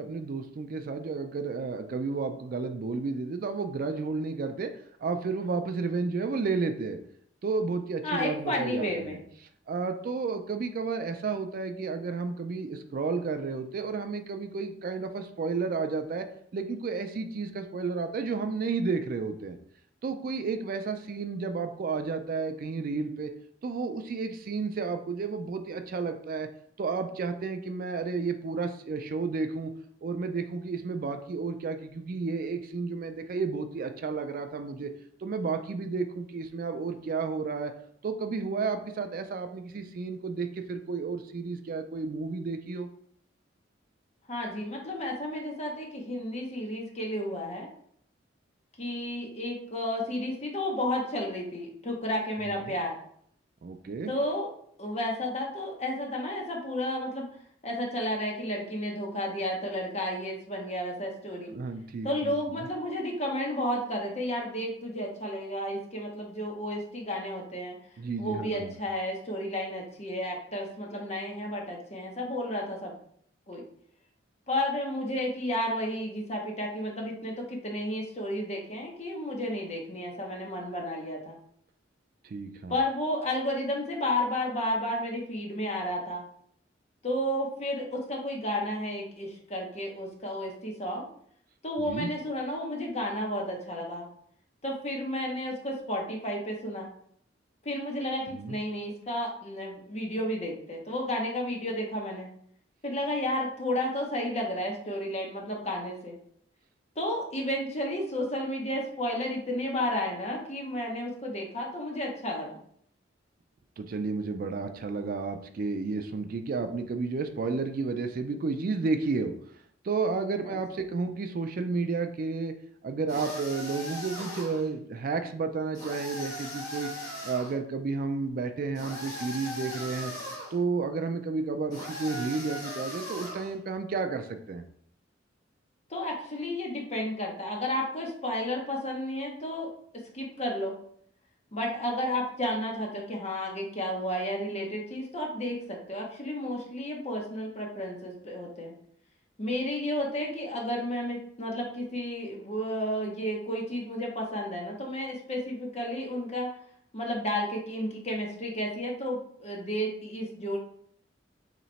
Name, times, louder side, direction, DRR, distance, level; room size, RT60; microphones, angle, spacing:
voice 1, 0.0-7.0 7.4-9.2 9.7-19.6 20.0-23.3 23.6-26.5 26.8-29.7 30.0-34.9 35.2-37.7 38.0-42.9 52.4-52.7 53.6-54.1 61.5-62.7 68.0-68.7 82.2-82.7 91.8-92.1 98.3-98.6 113.8-119.3 119.8-122.5 122.8-126.9 127.2-130.1 130.5-134.7, right 4 dB, 50° right, 8 dB, 0.3 m, -32 dB
voice 2, 8.0-9.2 44.3-47.7 48.8-53.0 54.1-54.5 54.8-57.3 57.6-61.5 62.0-67.8 68.2-72.9 73.5-73.6 74.5-81.4 82.7-86.2 87.0-91.1 91.6-94.0 94.6-96.9 97.6-102.3 102.8-106.2 107.0-112.6 120.3-120.6 135.9-139.7 139.9-140.8 141.5-148.7 149.4-156.6 156.9-160.6, left 1 dB, 35° left, -1 dB, 0.9 m, -32 dB
sound 1, 123.1-124.7 125.7-127.5 128.8-130.6 131.7-133.5, equal, 20° left, 1.5 m, -38 dB
3.2 x 2.9 x 4.0 m, 0.65 s
head